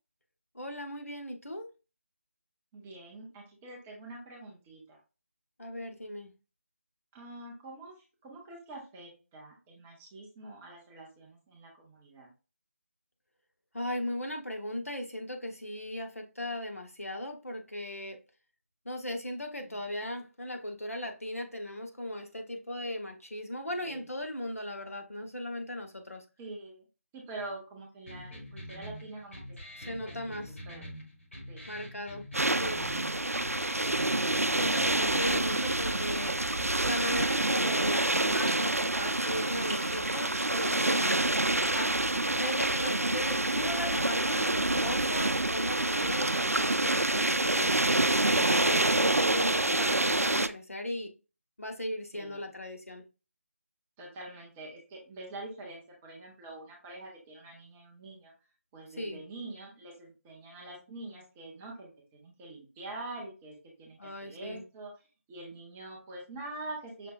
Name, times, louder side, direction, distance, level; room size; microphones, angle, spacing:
voice 1, 0.5-1.7 5.6-6.3 13.7-18.2 18.8-26.2 29.8-30.6 31.7-32.3 32.6-32.8 34.5-36.4 36.8-41.2 41.7-42.0 42.3-47.7 48.3-51.1 51.6-53.0 59.0-59.2 64.0-64.6, left 1 dB, 75° left, 1.1 m, -37 dB
voice 2, 2.7-5.0 7.1-7.9 8.2-12.3 19.6-20.1 23.8-24.1 26.4-26.8 27.1-30.4 30.7-30.9 31.5-31.6 33.4-33.6 52.1-52.5 54.0-58.3 58.7-61.9 62.2-64.9 65.3-67.1, right 2 dB, 5° right, 0.3 m, -45 dB
sound 1, 28.1-36.0, equal, 60° left, 1.6 m, -45 dB
sound 2, 32.3-50.5, right 2 dB, 85° right, 0.4 m, -27 dB
sound 3, 38.9-43.1, right 2 dB, 20° right, 1.2 m, -46 dB
5.8 x 3.2 x 2.4 m
figure-of-eight pair, 160°, 8 cm